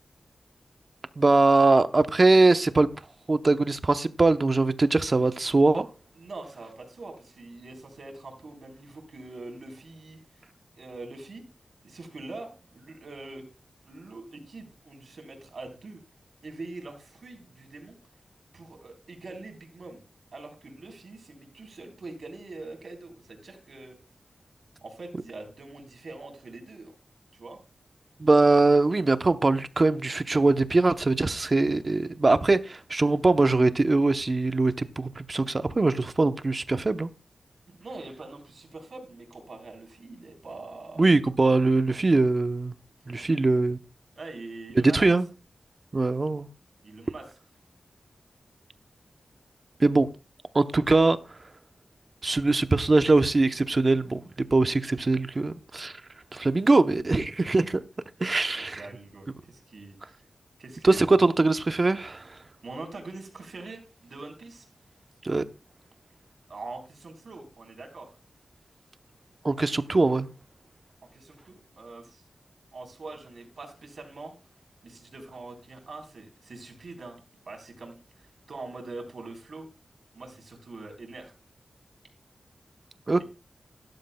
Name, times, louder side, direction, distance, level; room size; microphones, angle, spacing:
voice 1, 1.2-2.9 3.3-5.9 28.2-37.1 41.0-42.7 43.1-43.8 44.8-45.3 45.9-46.5 49.8-50.1 50.5-51.2 52.2-54.2 54.5-55.9 56.3-57.8 58.2-58.8 60.8-62.2 65.2-65.4 69.4-70.3 83.1-83.2, right 3 dB, 35° right, 0.7 m, -22 dB
voice 2, 6.2-10.2 10.8-11.4 11.8-13.4 13.8-16.0 16.4-18.0 18.5-20.0 20.3-23.9 24.8-26.9 27.3-27.6 37.7-41.1 44.1-45.1 46.8-47.4 58.5-60.2 60.6-61.1 62.6-64.7 66.5-68.1 71.1-72.2 72.7-74.3 74.8-79.7 80.1-81.3, right 3 dB, 65° right, 3.8 m, -43 dB
17.5 x 12.0 x 2.2 m
wide cardioid pair, 120°, 0 cm